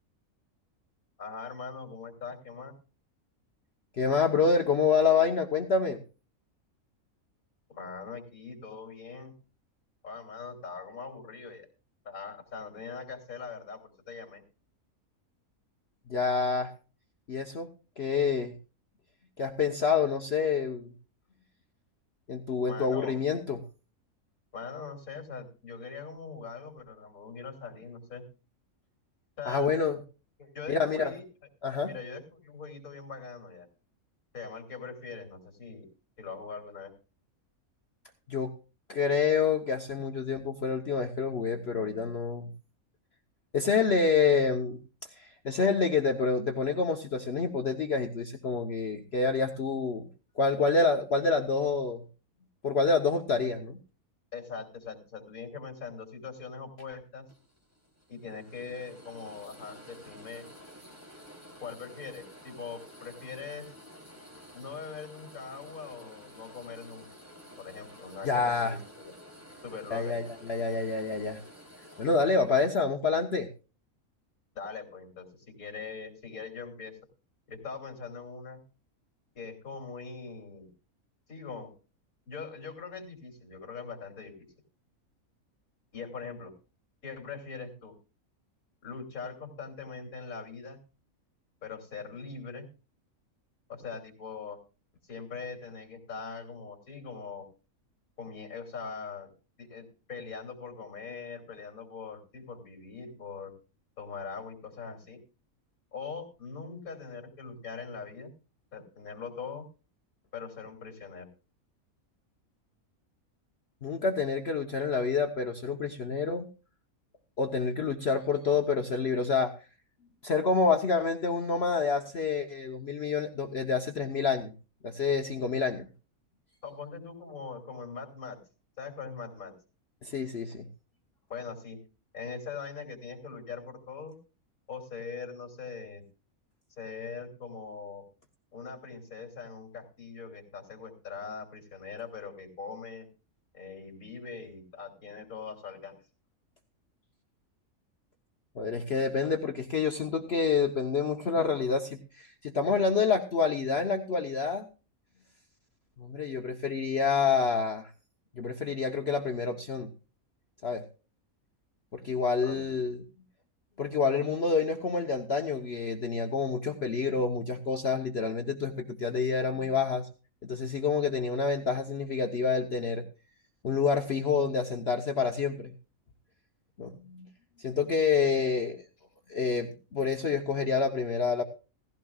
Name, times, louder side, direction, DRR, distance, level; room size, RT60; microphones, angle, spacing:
voice 1, 1.2-2.7 7.7-9.3 10.0-11.7 12.0-14.4 22.7-23.1 24.5-28.2 29.4-29.7 30.4-31.2 31.8-33.7 34.3-35.9 36.2-36.9 54.3-57.3 58.1-60.5 61.6-63.7 64.5-67.1 67.6-69.1 69.6-70.3 74.5-77.0 77.5-78.6 79.3-80.7 81.3-81.7 82.3-84.5 85.9-86.5 87.0-87.9 88.8-90.8 91.6-92.7 93.7-94.6 95.0-97.5 98.2-99.3 99.6-103.5 104.0-105.2 105.9-108.3 108.7-109.7 110.3-111.3 126.6-128.4 128.8-129.5 131.3-131.8 132.1-134.2 134.7-136.0 136.7-138.0 138.5-143.1 143.5-146.0 162.4-162.6, left 5 dB, 75° left, 3 dB, 3.4 m, -41 dB
voice 2, 3.9-6.0 16.1-16.7 17.3-17.7 18.0-18.5 19.4-20.9 22.3-23.6 29.4-30.0 30.7-31.1 31.6-31.9 38.3-38.5 38.9-42.5 43.5-50.1 50.4-52.0 52.6-53.8 68.2-68.8 69.9-71.4 72.0-73.5 113.8-116.5 117.4-119.5 120.2-124.5 124.8-125.8 130.0-130.7 148.6-154.7 156.0-157.9 158.4-159.9 160.6-160.8 161.9-163.0 163.8-170.1 170.4-173.0 173.6-175.7 176.8-177.3 177.6-178.8 179.3-181.4, left 5 dB, 50° left, 4 dB, 1.1 m, -28 dB
sound 1, 57.3-72.8, equal, 10° right, 4.4 m, -51 dB
17.0 x 15.0 x 2.4 m, 0.34 s
omnidirectional pair, 1.5 m